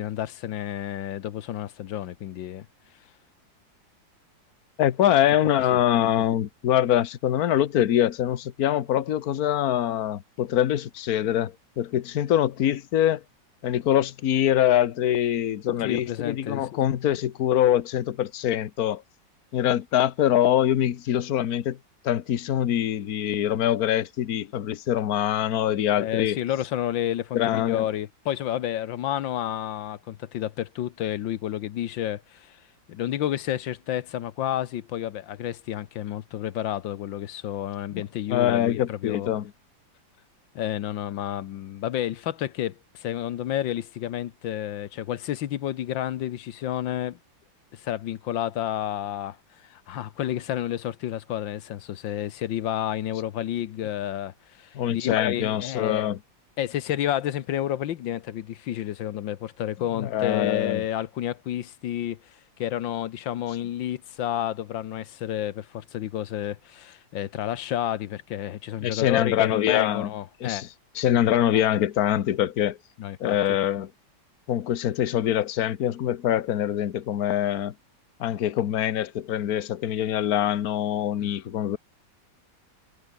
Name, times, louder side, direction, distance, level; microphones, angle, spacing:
voice 1, 0.0-2.7 5.7-6.0 15.8-16.7 26.0-32.6 32.9-39.3 40.5-47.2 47.7-56.1 56.6-62.2 62.6-70.7 71.5-71.6 73.0-73.4 81.2-81.4, left 11 dB, 80° left, 1.7 m, -30 dB
voice 2, 4.8-13.2 13.6-19.0 19.5-21.8 22.0-26.4 27.3-27.8 37.9-38.0 38.3-39.5 54.7-56.2 60.0-60.8 68.8-70.1 70.4-70.7 70.9-72.8 73.2-73.9 74.5-77.7 78.2-81.8, left 11 dB, 55° left, 1.4 m, -24 dB
omnidirectional pair, 2.1 m